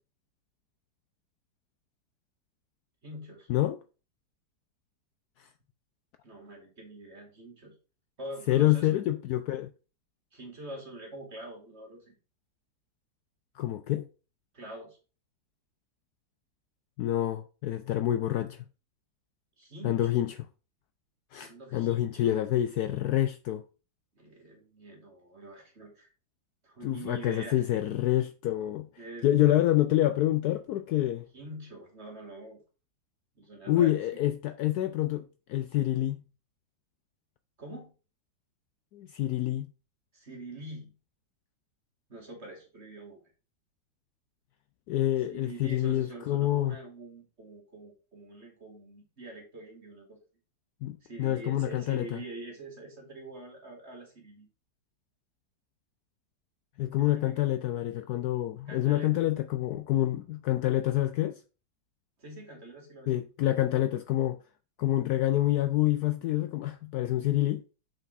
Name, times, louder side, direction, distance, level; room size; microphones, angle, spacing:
voice 1, 3.0-3.5 6.2-7.7 8.2-8.9 10.3-12.2 14.5-15.0 19.6-20.2 21.4-22.4 24.1-26.1 26.6-27.6 29.0-29.3 31.3-32.6 33.3-34.3 37.6-37.9 40.1-40.9 42.1-43.2 45.3-50.2 51.0-54.5 57.0-57.5 58.7-59.2 62.2-63.2, right 2 dB, 35° right, 2.8 m, -45 dB
voice 2, 8.5-9.7 13.5-14.1 17.0-18.6 19.8-20.3 21.3-23.6 26.8-28.9 29.2-31.3 33.7-36.2 38.9-39.7 44.9-46.8 50.8-52.2 56.8-61.4 63.1-64.4 64.8-67.6, left 13 dB, 70° left, 0.9 m, -27 dB
7.1 x 5.7 x 4.1 m
omnidirectional pair, 1.9 m